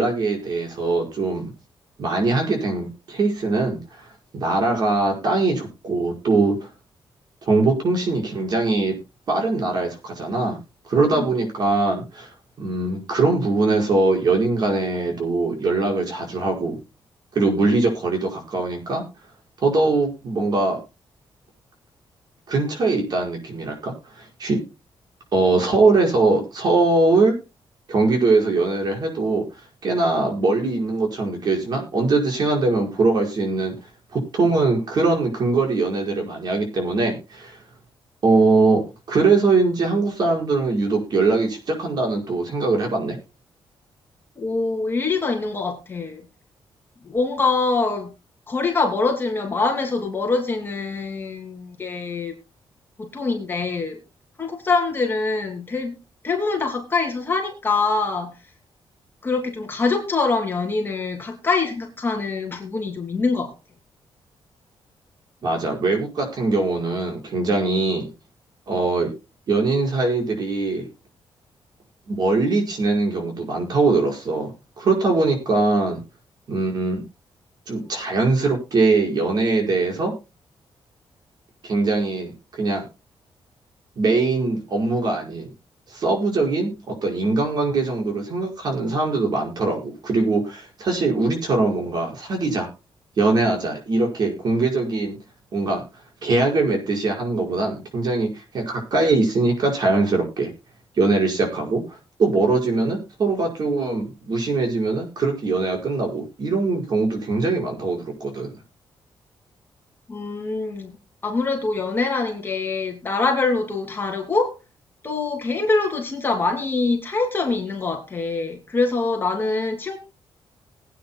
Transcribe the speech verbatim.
연락에 대해서 좀 많이 하게 된 케이스는 나라가 땅이 좁고 또 정보통신이 굉장히 빠른 나라에 속하잖아. 그러다 보니까 음, 그런 부분에서 연인 간에도 연락을 자주 하고 그리고 물리적 거리도 가까우니까 더더욱 뭔가 근처에 있다는 느낌이랄까? 휴, 어, 서울에서 서울, 경기도에서 연애를 해도 꽤나 멀리 있는 것처럼 느껴지지만 언제든 시간 되면 보러 갈 수 있는 보통은 그런 근거리 연애들을 많이 하기 때문에 어 그래서인지 한국 사람들은 유독 연락에 집착한다는 또 생각을 해봤네. 오, 일리가 있는 것 같아. 뭔가 거리가 멀어지면 마음에서도 멀어지는 게 보통인데 한국 사람들은 대, 대부분 다 가까이서 사니까 그렇게 좀 가족처럼 연인을 가까이 생각하는 부분이 좀 있는 것 같아. 맞아. 외국 같은 경우는 굉장히 어 연인 사이들이 멀리 지내는 경우도 많다고 들었어. 그렇다 보니까 음, 좀 자연스럽게 연애에 대해서 굉장히 그냥 메인 업무가 아닌 서브적인 어떤 인간관계 정도로 생각하는 사람들도 많더라고. 그리고 사실 우리처럼 뭔가 사귀자, 연애하자 이렇게 공개적인 뭔가 계약을 맺듯이 하는 것보단 굉장히 그냥 가까이 있으니까 자연스럽게 연애를 시작하고 또 멀어지면은 서로가 조금 무심해지면은 그렇게 연애가 끝나고 이런 경우도 굉장히 많다고 들었거든. 음, 아무래도 연애라는 게 나라별로도 다르고 또 개인별로도 진짜 많이 차이점이 있는 것 같아. 그래서 나는 친,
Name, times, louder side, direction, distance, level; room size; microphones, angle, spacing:
voice 1, 0.0-1.5 2.0-4.1 4.3-6.7 7.4-9.0 9.3-10.6 10.9-12.3 12.6-16.8 17.4-19.0 19.6-20.8 22.5-24.6 25.3-27.3 27.9-33.7 34.1-37.6 38.2-38.8 39.1-43.2 65.4-68.1 68.7-69.1 69.5-70.9 72.1-74.5 74.8-76.0 76.5-77.0 77.7-80.1 81.6-82.8 84.0-85.5 85.9-92.7 93.2-95.2 95.5-95.8 96.2-100.5 101.0-108.5, right 3 dB, 50° right, 5.3 m, -22 dB
voice 2, 44.4-46.2 47.1-48.1 48.5-52.3 53.0-54.0 54.4-55.9 56.2-58.3 59.2-63.5 110.1-110.9 111.2-114.5 115.0-120.0, left 3 dB, 25° left, 2.8 m, -24 dB
22.0 x 9.2 x 2.2 m
wide cardioid pair, 165°, 9 cm